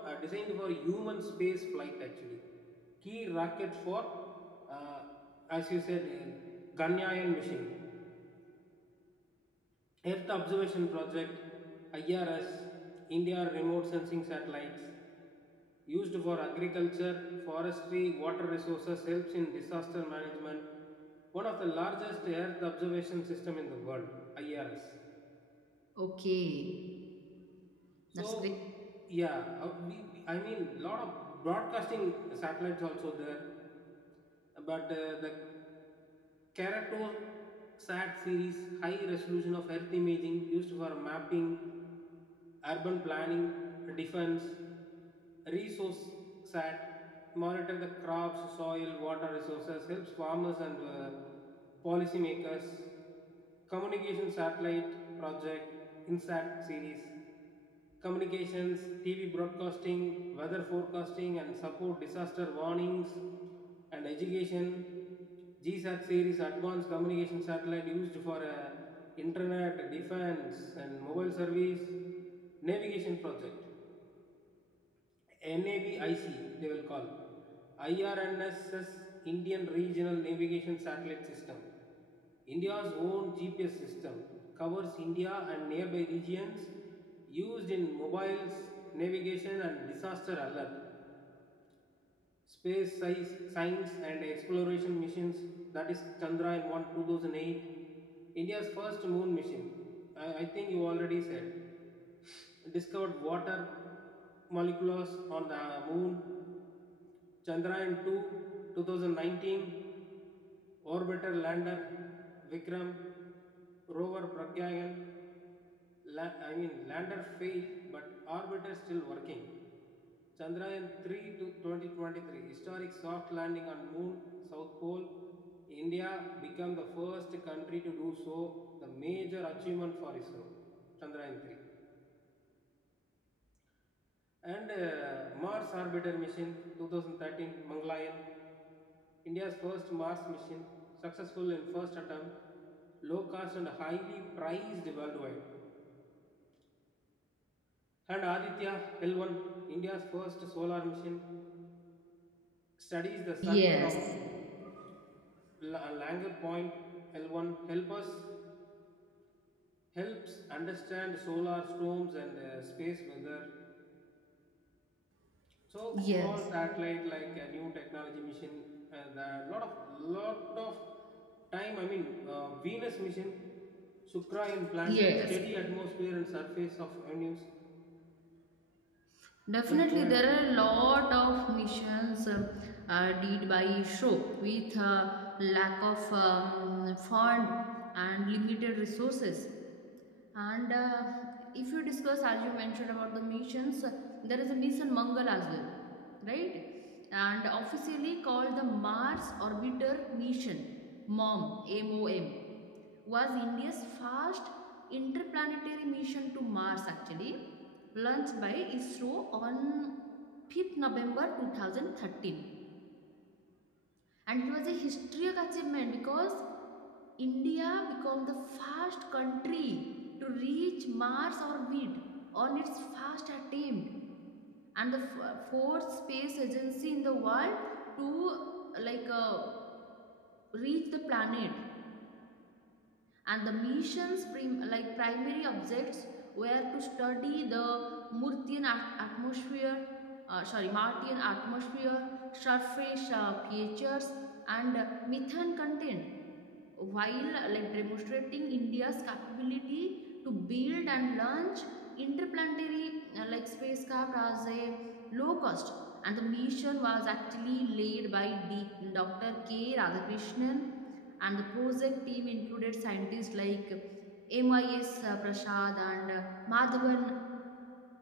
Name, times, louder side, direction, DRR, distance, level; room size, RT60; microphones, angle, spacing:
voice 1, 0.0-2.4 3.0-4.1 4.7-5.1 5.5-6.4 6.7-7.7 10.0-11.4 11.9-12.6 13.1-14.8 15.9-20.6 21.3-24.9 28.2-28.5 29.1-33.4 34.6-35.4 36.5-37.2 37.8-41.6 42.6-43.6 43.9-44.5 45.5-46.1 46.5-46.8 47.3-51.2 51.8-52.8 53.7-54.9 55.2-55.7 56.1-57.0 58.0-63.2 63.9-64.9 65.6-68.8 69.2-71.8 72.6-73.5 75.4-77.1 77.8-79.0 79.2-81.7 82.5-84.3 84.6-86.7 87.3-88.6 88.9-90.8 92.6-95.4 95.7-97.6 98.3-99.7 100.2-101.5 102.2-103.7 104.5-106.3 107.4-108.4 108.7-109.7 110.8-111.9 112.4-113.0 113.9-115.0 116.0-119.5 120.4-124.2 124.5-125.1 125.7-130.5 131.0-131.6 134.4-138.3 139.2-140.7 141.0-142.3 143.0-145.4 148.1-151.3 152.8-154.5 155.6-156.8 157.1-158.2 159.9-163.5 165.7-170.8 171.5-173.4 174.1-175.0 175.3-177.4 179.7-180.1 182.4-182.5 199.1-199.2, equal, 5° right, 3 dB, 0.9 m, -38 dB
voice 2, 26.0-26.7 28.1-28.5 153.4-153.9 154.8-154.9 165.9-166.4 174.8-175.3 179.5-187.6 187.9-189.4 190.3-194.0 194.2-195.7 196.2-196.6 197.1-200.6 201.1-202.3 203.1-204.4 204.9-207.4 207.9-209.9 210.5-212.4 214.3-216.4 217.2-219.9 220.2-221.9 222.3-223.9 224.7-227.6 228.0-228.4 228.7-229.5 230.5-231.6 233.2-236.1 236.4-239.8 240.3-244.1 244.5-246.1 246.8-249.9 250.2-251.7 252.0-254.8 255.1-255.6 256.0-260.6 261.2-263.8 264.3-267.1, right 3 dB, 65° right, 7 dB, 0.8 m, -34 dB
14.5 x 13.5 x 4.5 m, 2.8 s
head